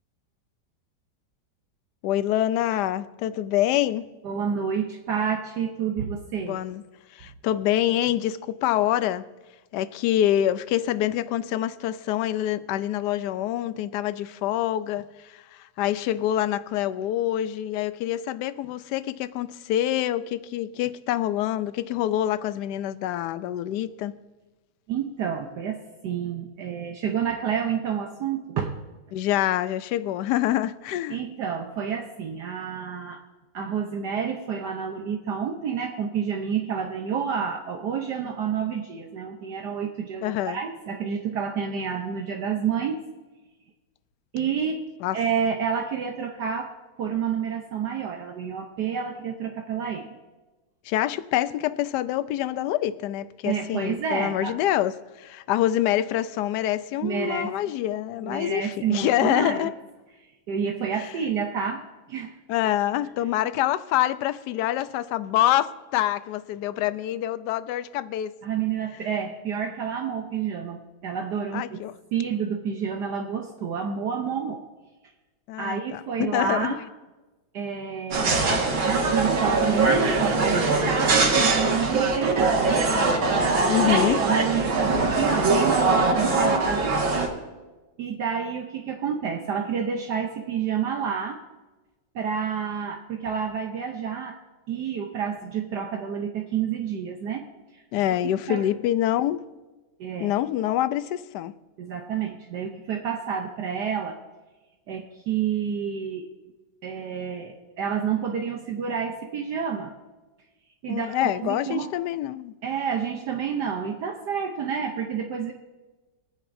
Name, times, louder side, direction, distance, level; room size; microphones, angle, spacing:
voice 1, 2.0-4.1 6.4-6.8 7.1-9.2 9.7-24.1 29.1-31.2 40.2-40.6 45.0-45.2 50.9-54.9 55.2-59.7 62.5-68.3 71.5-71.9 75.5-76.8 83.7-84.2 97.9-99.4 100.2-101.5 110.9-112.5, left 12 dB, 70° left, 1.0 m, -26 dB
voice 2, 4.2-6.6 24.9-28.7 31.1-33.2 33.5-43.0 44.3-44.8 45.1-46.7 47.0-50.1 53.4-54.6 57.0-57.5 58.2-59.7 60.5-62.3 62.6-62.7 63.2-63.3 68.4-71.8 72.1-74.6 75.6-76.8 77.5-78.5 78.8-82.8 84.2-87.0 88.0-91.4 92.1-94.4 94.7-97.4 97.7-97.8 98.5-98.7 100.0-100.3 101.8-104.2 104.9-106.2 106.8-109.9 110.8-111.9 112.6-115.5, right 7 dB, 65° right, 1.3 m, -29 dB
sound 1, 78.1-87.3, right 3 dB, 90° right, 2.5 m, -22 dB
25.5 x 9.1 x 2.6 m
omnidirectional pair, 2.1 m